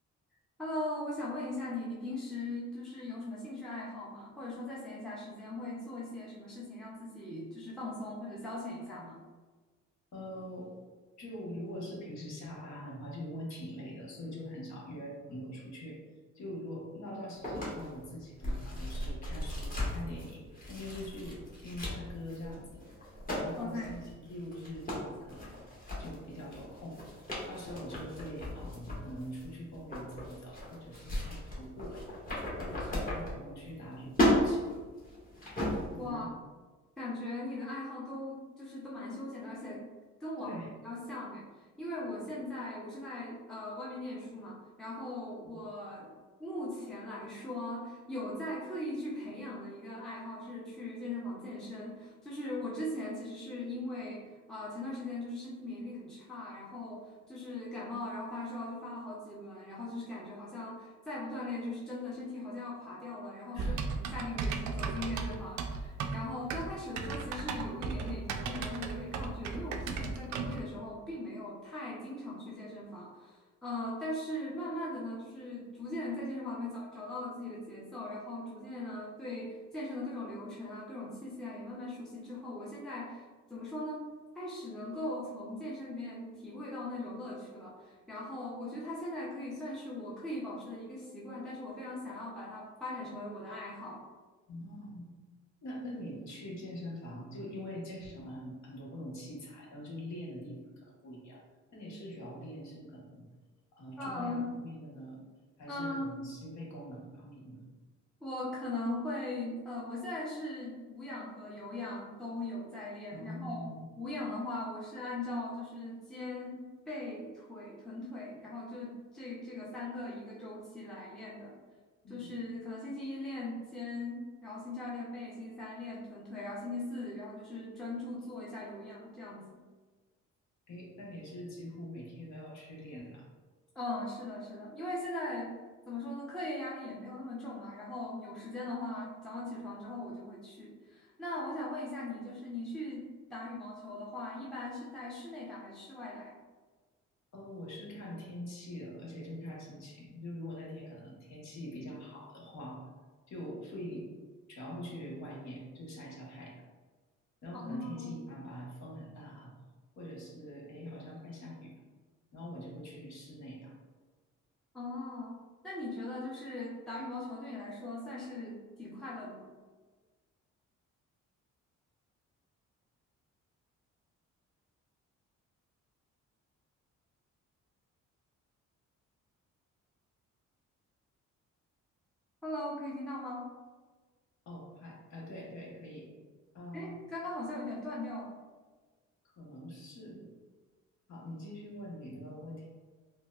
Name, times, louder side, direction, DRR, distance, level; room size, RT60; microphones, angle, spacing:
voice 1, 0.6-9.2 23.6-24.0 36.0-36.3 37.0-39.9 40.2-46.1 46.4-63.6 64.0-84.1 84.3-94.0 104.0-104.5 105.7-106.3 108.2-116.6 116.9-121.6 122.1-129.6 133.8-135.5 135.9-146.4 157.5-158.1 164.7-165.4 165.6-169.5 182.4-183.5 186.7-188.3, left 1 dB, ahead, -6 dB, 0.6 m, -40 dB
voice 2, 10.1-10.8 11.2-16.0 16.3-22.8 23.4-25.6 26.0-32.0 32.6-34.8 35.9-36.3 40.4-40.7 42.2-42.3 45.4-45.6 63.5-63.9 94.5-95.1 95.6-101.4 101.7-103.3 103.7-105.2 105.6-107.7 113.1-113.9 122.0-122.3 130.7-133.3 147.3-152.9 153.3-154.1 154.5-156.6 157.4-159.5 160.0-161.8 162.3-163.8 184.5-186.1 186.5-187.0 189.2-190.3 191.1-192.7, equal, 65° left, -3 dB, 1.0 m, -44 dB
sound 1, 17.4-33.8 34.1-36.0, left 1 dB, 30° left, 1.1 m, -35 dB
Typing, 63.6-70.6, right 4 dB, 70° right, 0.4 m, -36 dB
4.3 x 2.1 x 2.3 m, 1.4 s
cardioid pair, 90°, 30 cm